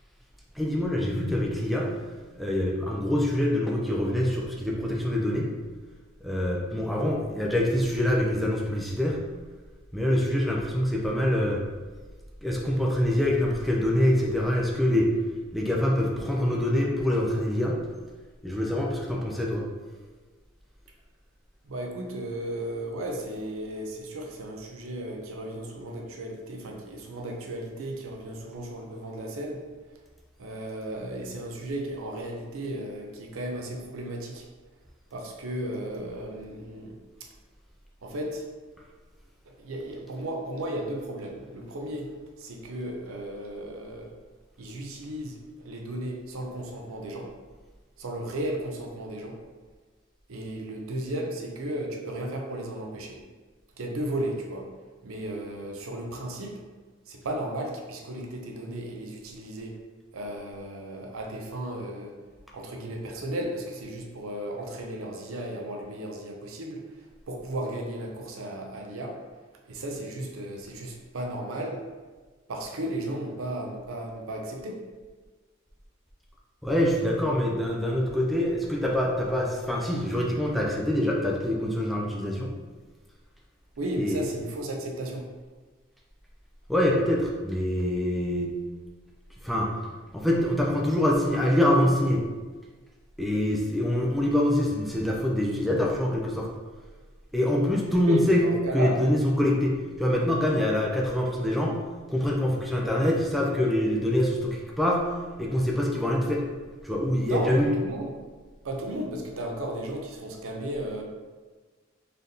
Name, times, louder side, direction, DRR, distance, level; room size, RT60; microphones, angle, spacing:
voice 1, 0.6-1.9 2.3-5.5 6.2-9.2 9.9-11.6 12.4-15.1 15.5-17.8 18.4-19.6 76.6-82.5 84.0-84.3 86.7-88.5 89.4-89.7 90.1-92.2 93.2-96.5 97.3-98.4 98.7-101.8 102.1-105.1 105.4-106.4 106.8-107.7, left 1 dB, ahead, -2 dB, 0.4 m, -25 dB
voice 2, 21.6-29.6 30.4-34.4 35.1-37.0 38.0-38.4 39.6-44.1 44.6-47.3 48.0-49.4 50.3-53.2 53.8-54.7 55.0-56.6 57.1-59.7 60.1-62.2 62.5-66.8 67.3-69.2 69.7-71.8 72.5-74.8 83.8-85.2 98.1-98.9 107.3-108.1 108.6-111.0, right 1 dB, 85° right, 1 dB, 0.6 m, -34 dB
4.0 x 3.4 x 2.7 m, 1.4 s
head